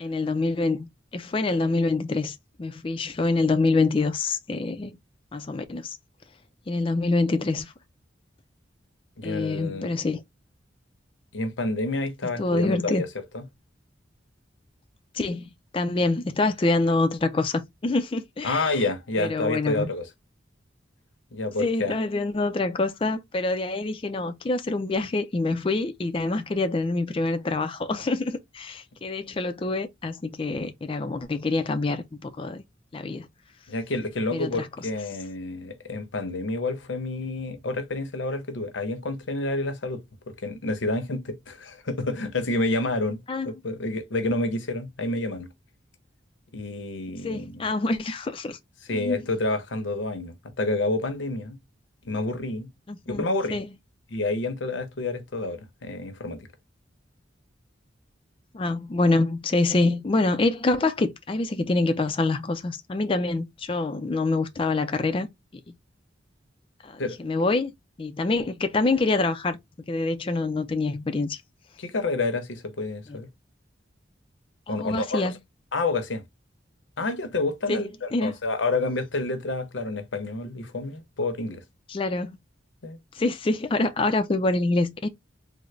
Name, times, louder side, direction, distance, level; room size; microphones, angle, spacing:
voice 1, 0.0-5.0 5.3-6.0 6.7-7.7 9.2-10.2 12.4-13.0 15.1-19.9 21.6-32.6 32.9-33.3 34.3-34.7 43.3-43.5 47.2-48.6 48.9-49.2 52.9-53.2 53.5-53.7 58.5-65.3 66.8-67.7 68.0-69.6 69.9-71.4 73.1-73.2 74.7-75.4 77.7-77.8 78.1-78.3 81.9-82.4 83.1-85.1, left 2 dB, 30° left, 0.4 m, -26 dB
voice 2, 9.2-9.9 11.3-13.1 13.3-13.5 18.4-20.1 21.3-22.0 33.7-45.5 46.5-47.7 48.9-51.6 52.0-52.7 53.1-53.6 54.1-56.5 67.0-67.2 71.8-73.3 74.7-75.2 75.7-76.2 77.0-81.6 82.8-83.0, left 2 dB, 85° left, 0.9 m, -29 dB
3.7 x 2.1 x 3.2 m
head